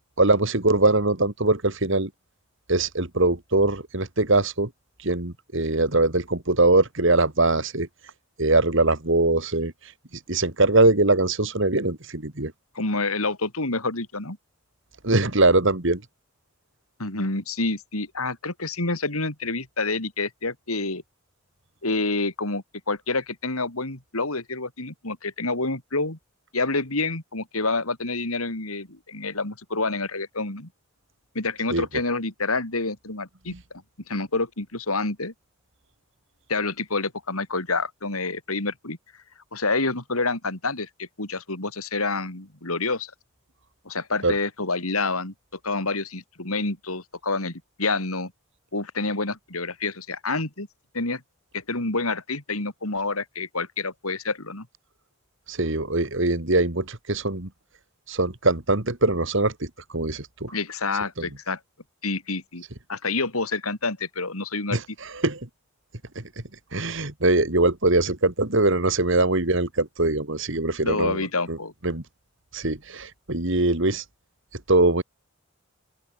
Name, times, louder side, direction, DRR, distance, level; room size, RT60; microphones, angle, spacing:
voice 1, 0.2-2.1 2.7-4.7 5.0-7.9 8.4-9.7 10.3-12.5 15.0-16.0 31.7-31.9 33.5-33.6 44.2-44.3 55.5-57.5 58.1-60.5 61.2-61.3 64.7-64.8 65.1-65.5 66.2-66.3 66.7-71.6 71.8-72.0 72.5-74.0 74.7-75.0, right 2 dB, 60° right, 2.4 m, -22 dB
voice 2, 12.7-14.4 17.0-21.0 21.8-26.2 26.5-30.7 31.3-33.5 34.1-35.3 36.5-39.0 39.5-43.1 43.8-45.3 45.6-48.3 48.7-50.7 50.9-51.2 51.5-54.7 60.5-61.6 62.0-62.6 62.9-64.8 70.8-71.7, left 3 dB, 85° left, 4.6 m, -28 dB
open air
head